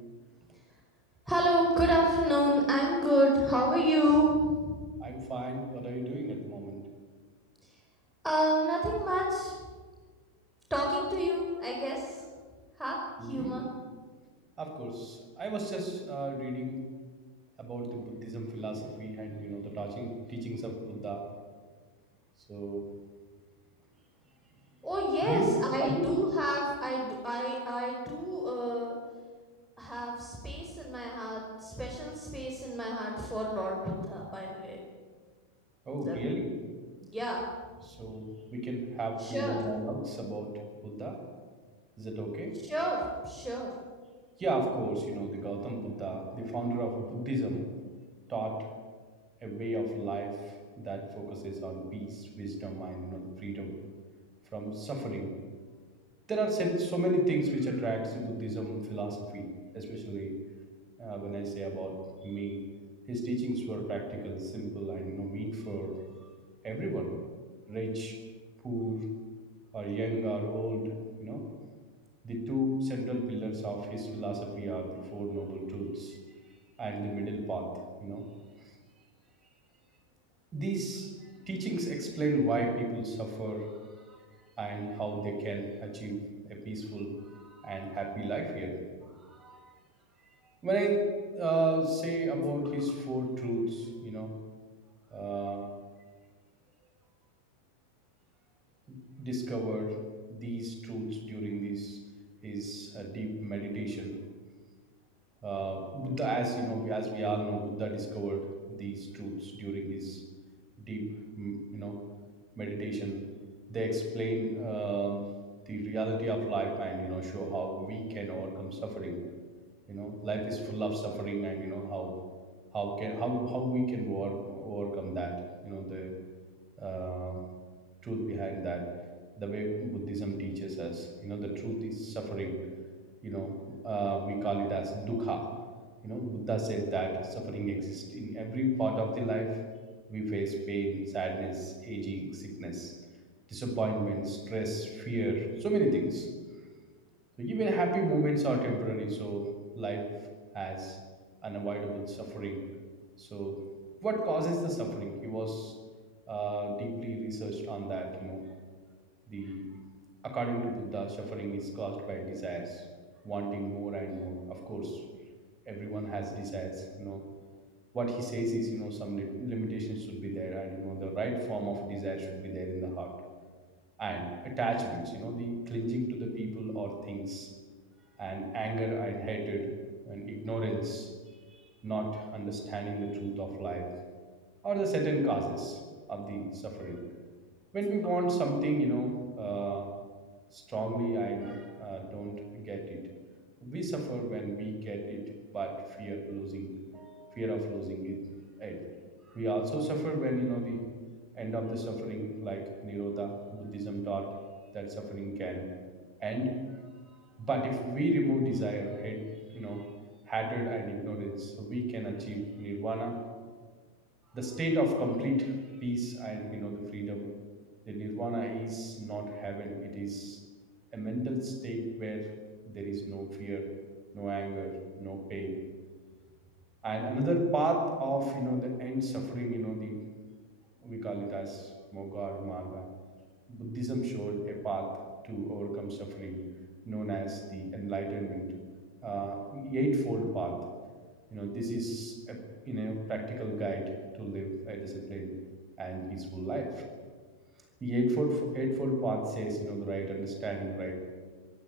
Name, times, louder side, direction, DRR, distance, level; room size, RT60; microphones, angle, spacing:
voice 1, 1.3-4.8 8.2-9.5 10.7-12.2 12.8-13.6 24.8-29.0 29.8-34.8 36.0-36.2 37.0-37.4 39.2-39.6 42.7-43.7, equal, 5° right, -2 dB, 5.4 m, -29 dB
voice 2, 5.0-6.8 13.2-13.6 14.6-16.8 17.6-21.2 22.5-22.8 25.2-25.5 25.8-26.1 35.9-36.6 37.8-40.5 40.8-41.2 42.0-42.5 44.4-47.6 48.3-48.6 49.4-53.7 54.5-55.3 56.3-59.5 59.7-60.4 61.0-62.0 62.2-62.6 63.1-66.0 66.6-67.1 67.7-68.2 68.6-69.1 69.7-70.9 71.2-71.4 72.2-76.2 76.8-77.7 78.0-78.2 78.6-78.8 80.5-84.2 84.6-86.2 86.4-88.7 89.0-89.6 90.6-91.0 91.4-94.3 95.1-95.7 98.9-100.0 100.3-102.0 102.4-104.2 105.4-110.2 110.8-111.1 111.4-112.0 112.6-113.2 113.7-115.2 115.7-119.2 119.9-122.1 122.7-125.3 125.6-126.1 126.8-127.4 128.0-128.9 129.4-132.6 133.2-135.5 136.0-139.6 140.1-142.9 143.5-146.3 147.4-149.5 149.8-150.0 150.5-151.0 151.4-152.6 153.2-153.6 154.0-155.7 156.3-158.4 159.3-159.7 160.2-162.9 163.2-165.0 165.7-167.2 167.9-173.1 174.0-177.5 178.2-179.7 180.1-183.9 184.6-185.8 186.1-187.0 187.7-189.9 190.5-193.0 193.6-195.2 195.5-198.2 198.6-198.8 199.3-200.8 201.3-204.3 204.7-205.6 206.2-206.5 207.1-209.2 209.5-209.9 210.3-213.4 214.3-217.3 217.9-220.4 220.9-222.3 222.7-223.7 224.1-224.7 225.0-225.6 226.8-230.0 230.8-232.9 233.5-234.9 235.2-236.4 236.8-238.5 239.0-240.6 241.3-242.4 242.6-243.9 244.2-245.3 245.8-246.8 247.8-250.9, right 2 dB, 20° right, 3 dB, 7.2 m, -34 dB
26.5 x 17.0 x 9.9 m, 1.5 s
figure-of-eight pair, 90°, 0 cm